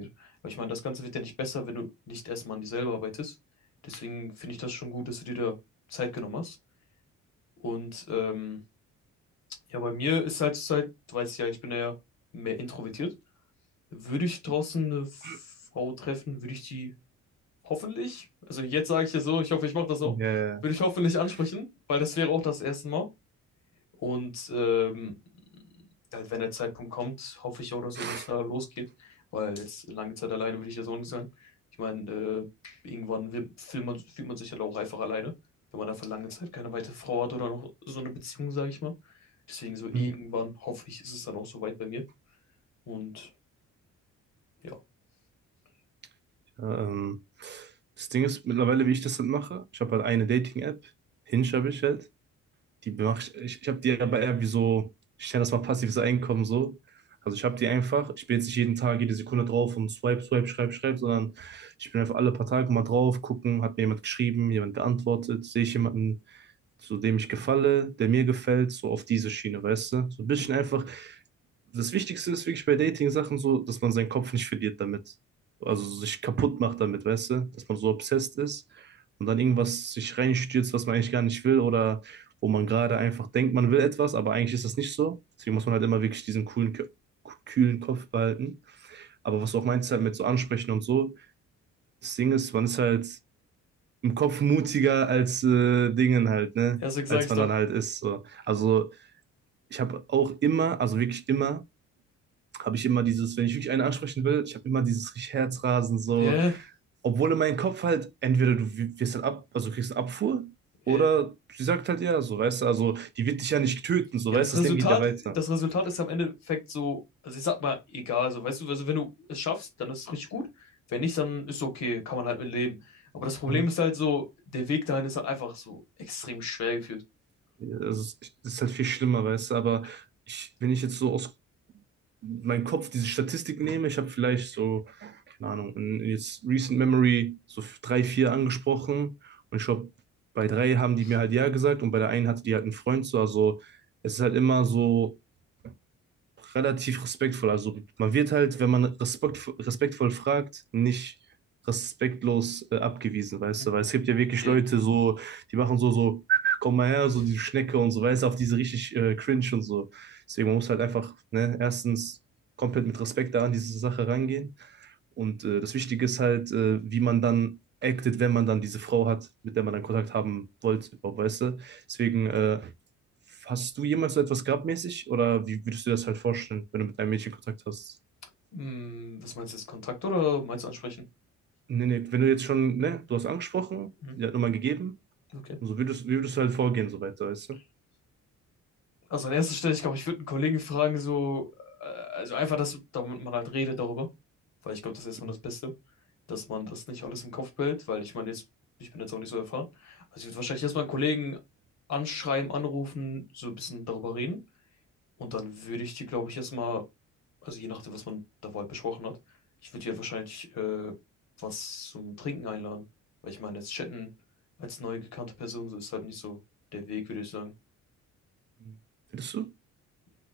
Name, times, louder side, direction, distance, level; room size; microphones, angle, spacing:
voice 1, 0.0-3.3 3.8-5.5 5.9-6.6 7.6-8.6 9.7-11.9 12.3-13.1 13.9-16.9 17.6-20.3 20.6-23.1 24.0-25.1 26.1-31.3 31.8-35.3 35.7-38.9 39.5-42.0 42.9-43.3 44.6-44.8 70.4-70.5 96.8-97.5 106.1-106.5 110.9-111.1 114.3-124.3 124.5-127.0 153.6-153.7 154.4-154.6 178.5-181.0 184.0-184.2 185.3-185.6 189.1-194.1 194.6-195.7 196.3-198.4 198.8-201.4 201.9-204.4 205.2-206.8 207.4-209.1 209.7-210.9 211.4-212.8 213.2-214.1 214.6-216.4 216.7-217.5, left 4 dB, 60° left, 1.2 m, -32 dB
voice 2, 20.0-20.6 28.0-28.3 39.9-40.1 46.6-47.7 48.0-50.8 51.3-52.1 52.8-54.9 55.2-56.8 57.3-66.5 66.8-71.2 71.7-75.1 75.6-86.9 87.2-91.2 92.0-93.2 94.0-96.8 97.1-99.0 99.7-101.6 102.5-106.5 107.0-110.5 110.9-115.3 123.5-123.6 127.6-128.1 128.4-131.3 132.2-139.9 140.4-143.8 144.0-145.2 145.6-145.7 146.4-151.1 151.6-162.2 162.6-172.7 173.4-177.9 181.7-183.9 184.2-185.0 185.6-187.6 219.1-219.5, right 7 dB, 40° right, 0.4 m, -27 dB
2.8 x 2.8 x 2.4 m
cardioid pair, 90°, 30 cm